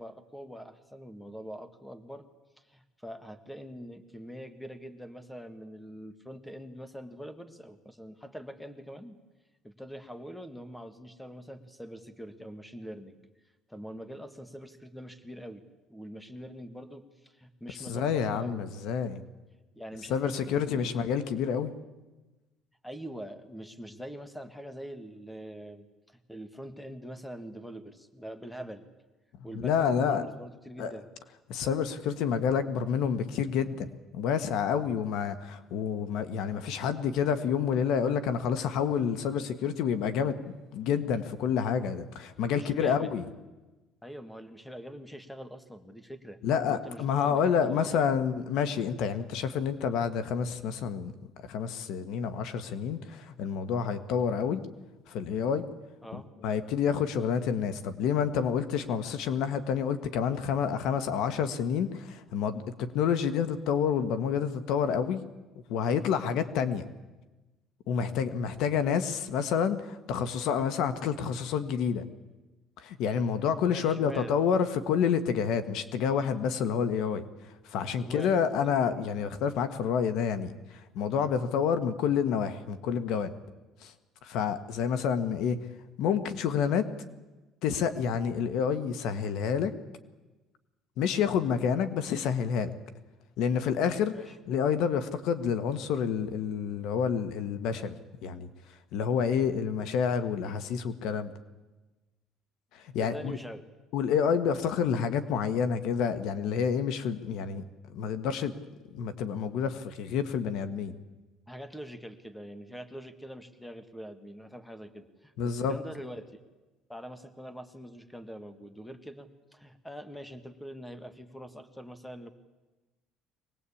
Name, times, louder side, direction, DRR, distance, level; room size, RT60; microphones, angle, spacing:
voice 1, 0.0-2.3 2.6-9.2 9.6-13.2 13.7-15.6 15.9-18.6 19.7-21.0 22.8-28.8 29.4-31.1 42.5-43.1 44.0-48.1 56.0-56.3 73.7-74.4 78.0-78.4 94.1-94.4 103.0-103.6 104.7-104.8 111.5-116.4 116.9-122.3, equal, 5° left, 10 dB, 1.6 m, -44 dB
voice 2, 17.9-19.2 20.1-21.7 29.5-30.2 30.8-30.9 31.5-43.3 46.4-51.1 51.5-54.6 55.1-55.7 56.1-65.2 65.7-66.8 67.9-72.0 72.8-77.2 77.7-80.5 80.9-83.3 83.8-83.9 84.2-85.6 86.0-86.9 87.6-89.7 91.0-92.7 93.4-94.1 94.5-98.0 98.2-98.5 98.9-101.3 102.9-103.4 103.9-107.6 107.9-108.5 108.9-111.0 115.4-115.8, left 7 dB, 75° left, 11 dB, 1.5 m, -28 dB
23.5 x 19.5 x 8.6 m, 1.1 s
cardioid pair, 125°, 0 cm